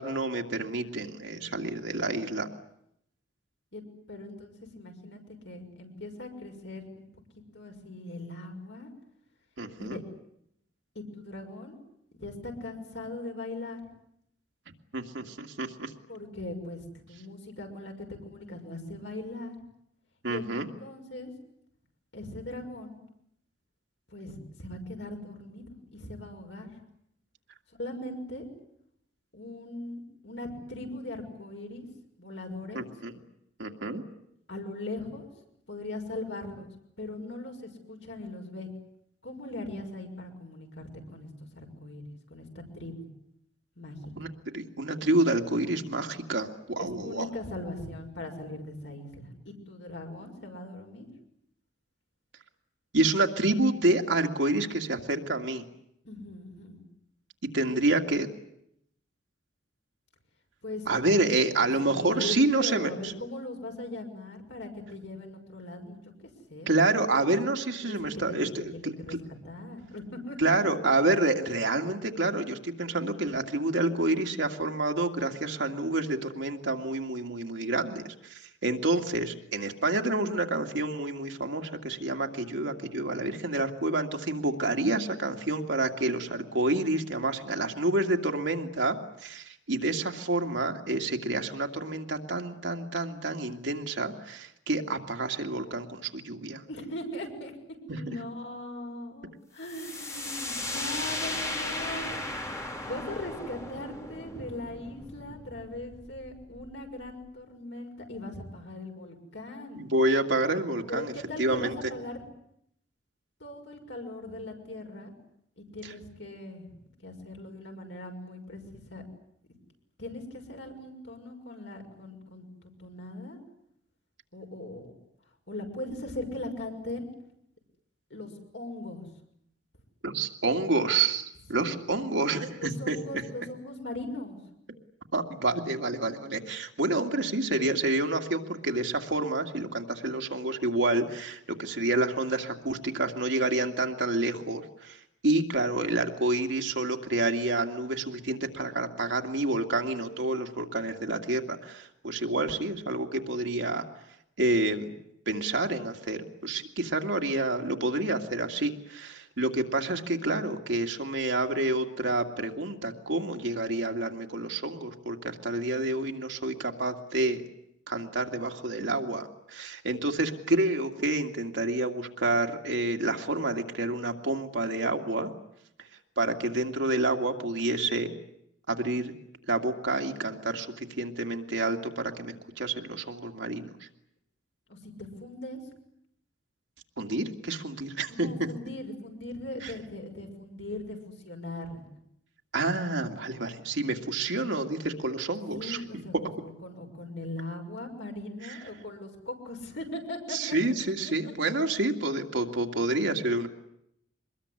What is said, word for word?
no me permiten eh, salir de la isla. Y, pero entonces imagínate que empieza a crecer un poquito así el agua y, de, Ujú. y tu dragón ya está cansado de bailar porque pues tu música con la que te comunicas lo hace bailar y Ujú. entonces ese dragón pues se va a quedar dormido y se va a ahogar. Solamente un- una tribu de arcoíris voladores Ujú. Ujú. a lo lejos podría salvarlos, pero no los escucha ni los ve. ¿Cómo le harías ahí para comunicarte con estos arcoíris, con esta tribu mágica? Una, tri- una tribu de arcoíris mágica. Guau, Es tu guau, guau. única salvación para salir de esa isla. Y tu dragón se va a dormir. Y es una tribu de arcoíris que se acerca a mí. Ujú, ujú. Y tendría que. Pues A ver, eh, a lo mejor sí, sí, no se me. pero ve cómo los vas a llamar para que te lleven a otro lado. Yo qué sé, Claro, a ver, no sé si se me tienes que, está. te Este, tienen que cl- cl- rescatar. claro, a ver, re- realmente, claro, yo estoy pensando que la tribu de arcoíris se ha formado gracias a nubes de tormenta muy, muy, muy, muy grandes. Entonces, en España tenemos una canción muy, muy famosa que se llama Que llueva, que llueva, la Virgen de las Cuevas. Entonces, invocaría esa canción para que los arcoíris llamasen a las nubes de tormenta y de esa forma eh, se crease una tormenta tan, tan, tan, tan intensa que apagase el volcán con su lluvia. No. Vas a rescatarte de la isla a través de una gran tormenta y vas a apagar el volcán. Voy a apagar el volcán, Pero ¿qué tal que vas a efectivamente. jalar todo el calor de la tierra y tienes que, que hacerlo de una manera muy precisa? ¿Tienes que hacer algún tono con la, con, con tu tonada? O, o, o la puedes hacer que la canten los hongos. Los hongos, los Sí, hongos. los hongos, los hongos marinos. Ah, vale, vale, vale, vale. Bueno, hombre, sí, sería, sería una opción porque de esa forma, si lo cantasen los hongos, igual lo que serían las ondas acústicas no llegarían tan tan lejos. Y claro, el arco iris solo crearía nubes suficientes para apagar mi volcán y no todos los volcanes de la Tierra. Pues igual sí, es algo que podría eh, pensar en hacer. Pues sí, quizás lo haría, lo podría hacer así. Lo que pasa es que, claro, que eso me abre otra pregunta. ¿Cómo llegaría a hablarme con los hongos? Porque hasta el día de hoy no soy capaz de cantar debajo del agua. Entonces creo que intentaría buscar eh, la forma de crear una pompa de agua para que dentro del agua pudiese abrir la boca y cantar suficientemente alto para que me escuchasen los hongos marinos. O si te fundes, ¿Fundir? ¿Qué es fundir? no, fundir, fundir de, de, de, de fundir, de fusionar. Ah, vale, vale. Si me fusiono, dices, con los hongos. Sí, o sea, pues, o con, o con el agua marina o con los cocos. Sí, sí, sí. Bueno, sí, pod- po- po- podría ser una.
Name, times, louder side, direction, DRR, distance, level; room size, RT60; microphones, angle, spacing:
voice 1, 0.0-2.5 9.6-10.0 14.9-15.9 20.2-20.7 32.7-33.1 33.6-34.0 44.2-44.3 44.5-47.3 52.9-55.6 57.5-58.3 60.9-63.1 66.7-69.2 70.4-96.6 98.1-98.2 109.8-111.1 111.4-111.8 115.8-115.9 130.0-133.0 135.1-145.0 145.2-153.8 154.4-155.0 155.3-167.4 167.9-175.3 176.2-178.1 178.7-179.1 179.5-183.7 187.0-188.3 189.6-189.7 192.5-195.8 200.3-203.5, right 2 dB, 90° right, 3 dB, 2.3 m, -28 dB
voice 2, 1.3-1.7 3.7-7.1 7.3-8.9 9.8-10.0 10.9-11.8 12.1-13.8 16.1-19.6 20.3-20.5 20.8-21.3 22.1-23.0 24.1-26.7 27.7-28.4 29.3-31.9 32.2-32.9 34.5-35.3 35.7-36.7 37.0-38.7 39.2-42.0 42.3-43.1 43.8-44.1 46.8-51.1 56.0-56.8 60.6-66.1 66.5-66.8 67.8-68.2 68.5-69.2 69.4-70.5 85.1-85.3 87.5-87.9 88.3-88.6 96.7-97.6 97.9-109.8 110.9-112.2 113.4-115.2 115.6-116.7 117.0-119.0 120.0-123.4 124.3-124.9 125.5-127.1 128.1-129.1 131.5-131.8 132.6-134.4 184.7-185.6 188.1-191.8 195.5-200.4 201.0-201.3, left 2 dB, 75° left, 2 dB, 6.3 m, -40 dB
sound 1, 99.6-107.2, left 2 dB, 15° left, 3.5 m, -36 dB
24.5 x 21.0 x 9.9 m, 0.75 s
head